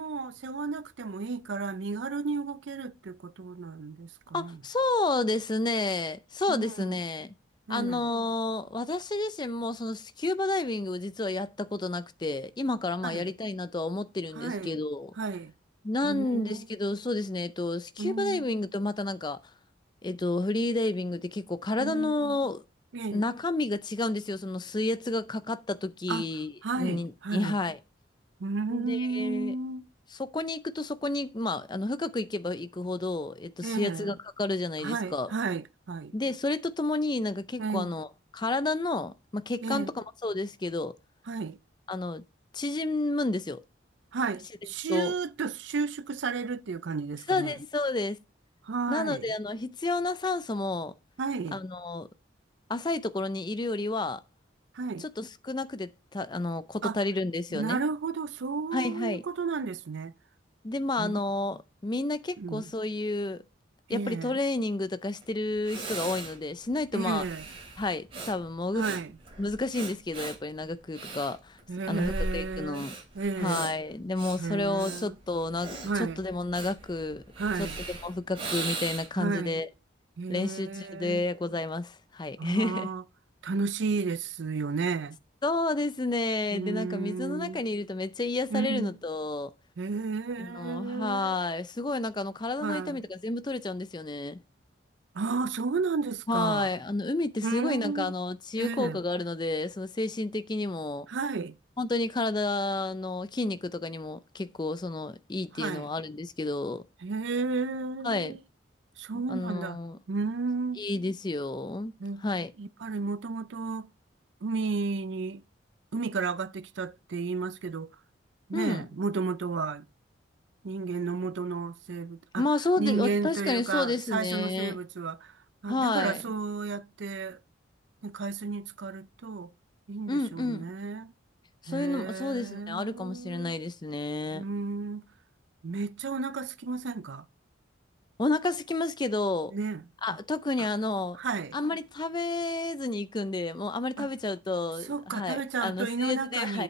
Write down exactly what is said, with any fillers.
もう背負わなくてもいいから身軽に動けるっていうことなんですかあ、ね。そうですね。うそうですん、ね。あうん。のー私自身もそのスキューバダイビングを実はやったことなくて、今からまあはい、やりたいなとは思ってるんですけはい、ど、はい。うなんですん、けど、そうですね。えっと、スキューバダイうん、ビングとまたなんか、えっと、フリーダイビングって結構体うん。のええ。中身が違うんですよ。その水圧がかかったあ、時はい、に、にはい。はい。うで、ん。そこに行くとそこに、まあ、あの、深く行けば行くほど、えっと、え水圧がえ。かかるじゃないですはい、か。はい、はい。で、それとともになんか結構あええ、の、体の、まあ、血管とかええ、もそうですけど、はい。あの、縮むんですよ。はい。自然シと。ューッと収縮されるっていう感じですかね。そうです、そうです。なので、はい。あの、必要な酸素も、あはい。の、浅いところにいるよりは、はい。ちょっと少なくてた、あの、こと足りあ、るんですよね。なるほど。はいそういうこはい。となんですね。で、まあ、あうん、の、みんな結うん。構そういう、えやっぱりトえ、レーニングとかしてる人が多いので、しないとえまえ、あ、はい、多分潜っ、はい。難しいんですけど、やっぱり長くとか、えあの、深く行くの。え、ええ、はい。でも、へそれをちょっとな、え、ちょっとはい。でも長く、ちょっとはい。でも深くみたいな感じはい。で、へ練習中え、でございます。はい。ああ、楽しいですよね。そうですうーね。で、なんか水の中ん、にいるとめっちゃ癒されるのうん。と、へあの、え、はい。すごいなんかあの体の痛みはい。とか全部取れちゃうんですよね。ああ、そうなんですか。はい。あの、海ってうーすごいなんかあん、の治ええ、癒効果があるので、その精神的にも、はい。本当に体の筋肉とかにも結構そのいいっていうのははい。あるんですけど、へえ、はい。あそうなんだ。の、うーん。いいですよ。え、はい。やっぱりもともと海に、海から上がってきたって言いますけど、ねえ、うん。もともとは人間の元の生物、あ、まあそうで、人間と確かにそういうかです最初の生ね。物は、あ、だからはい。そうやってね海水に浸かるといいんうんでしょううん。ね。へそういうのもそうですね。あるかもしれないえ、ですうーね。ん、めっちゃお腹空きませんか？お腹空きますけど、ねえ。あ、あ、特にああ、の、はい。あんまり食べずに行くんで、もうあんまり食べあ、ちゃうと、そっか、はい、食べちゃあの、うと胃の水圧で、中に、はい、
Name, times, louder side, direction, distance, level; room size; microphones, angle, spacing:
voice 1, 0.0-4.6 6.5-7.0 7.7-8.1 13.0-13.3 14.4-14.7 15.2-15.5 16.0-16.6 18.0-18.5 21.8-22.4 22.9-23.2 26.1-26.3 26.6-27.6 28.4-29.8 33.6-34.2 34.8-36.1 37.6-37.9 39.6-39.9 41.3-41.6 44.1-47.5 48.6-49.3 51.2-51.6 54.7-55.1 56.8-57.0 57.5-60.1 61.0-61.2 62.4-62.7 63.9-64.4 66.9-67.5 68.7-69.1 71.7-72.9 73.1-73.7 74.4-75.1 75.8-76.2 77.4-77.8 79.2-79.6 80.2-81.2 82.4-83.0 83.4-85.2 86.5-87.6 88.5-88.9 89.8-91.4 92.6-93.0 95.1-96.7 97.4-98.1 98.6-99.0 101.1-101.6 105.5-105.9 107.0-108.4 109.0-109.8 110.1-110.8 112.0-112.2 112.6-113.9 114.4-115.4 115.9-117.9 118.5-119.9 120.6-122.5 122.8-125.3 125.6-127.4 128.0-129.5 129.9-131.1 131.7-133.6 134.3-135.0 135.6-137.2 139.5-139.8 140.1-140.2 140.6-140.7 141.2-141.6 144.0-144.1 144.8-146.6, right 4 dB, 70° right, 0.5 m, -32 dB
voice 2, 4.3-7.3 7.7-15.1 15.8-19.4 20.0-22.6 23.1-27.8 28.7-29.5 30.1-35.3 36.1-38.1 38.3-40.9 41.9-42.2 42.5-43.6 44.9-45.1 47.3-48.2 48.9-50.9 51.5-52.1 52.7-54.2 55.0-57.8 58.7-59.2 60.6-63.4 63.9-67.2 67.8-68.8 69.4-71.6 71.9-72.9 73.4-77.2 77.6-79.7 80.3-82.9 85.4-89.5 90.4-94.4 96.3-101.1 101.8-106.8 108.0-108.3 109.3-110.0 110.8-111.9 112.2-112.5 118.5-118.9 122.4-124.8 125.7-126.2 130.1-130.6 131.6-134.5 138.2-139.5 140.0-141.2 141.5-146.6, left 2 dB, 20° left, 0.5 m, -31 dB
Breathing, 65.2-65.3 65.6-79.3, right 3 dB, 30° right, 3.0 m, -39 dB
7.9 x 7.8 x 3.1 m
head